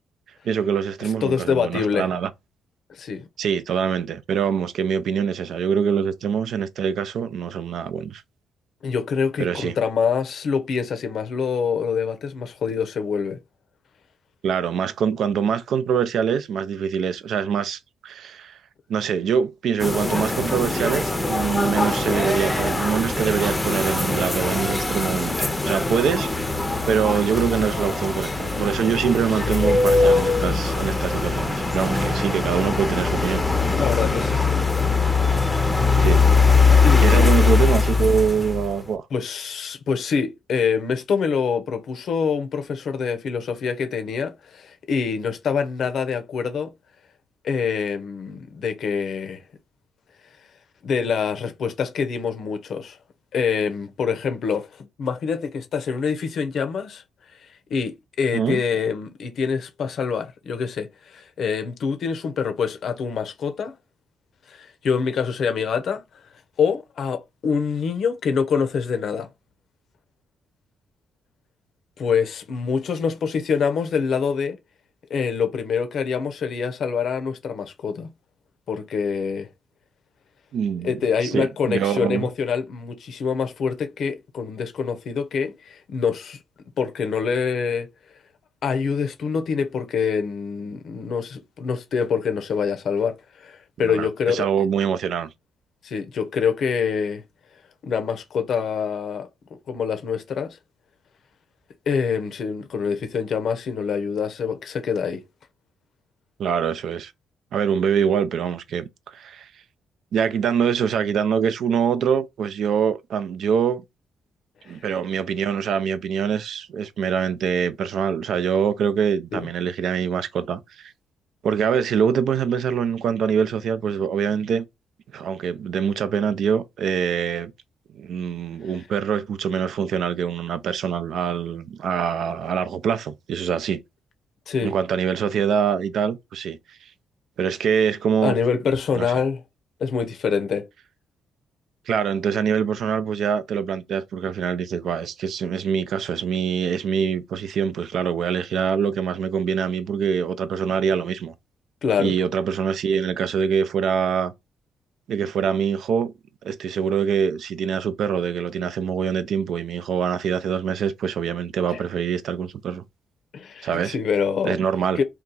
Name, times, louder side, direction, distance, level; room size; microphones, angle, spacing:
voice 1, 0.4-2.3 3.4-8.2 9.4-9.7 14.4-18.6 18.9-26.3 26.9-33.4 36.0-36.3 37.0-39.1 58.3-58.6 80.5-80.9 81.2-82.3 93.8-95.3 106.4-107.1 107.5-109.5 110.1-113.8 114.7-120.9 121.4-124.6 125.1-127.5 127.9-133.8 134.6-136.9 137.4-138.4 139.0-139.2 141.9-151.3 152.0-154.3 155.1-156.1 156.4-162.8 163.6-164.0 164.4-165.0, right 7 dB, 70° right, 0.4 m, -24 dB
voice 2, 1.2-2.1 2.9-3.2 8.8-13.4 29.4-29.6 33.8-34.4 36.8-37.3 39.1-46.7 47.4-49.4 50.8-53.0 53.3-57.0 57.7-63.7 64.5-66.0 66.6-69.3 72.0-74.6 75.1-78.1 78.7-79.5 80.8-86.4 86.8-87.9 88.6-93.1 93.4-94.5 95.8-97.2 97.8-99.3 99.7-100.6 101.9-105.2 114.6-114.7 119.3-119.4 134.5-134.7 138.2-139.4 139.8-140.6 151.8-152.1 161.7-161.8 163.3-164.6 164.9-165.0, left 6 dB, 65° left, 0.7 m, -25 dB
sound 1, 19.8-38.9, left 3 dB, 15° left, 0.6 m, -21 dB
2.8 x 2.3 x 3.8 m
cardioid pair, 90°, 0 cm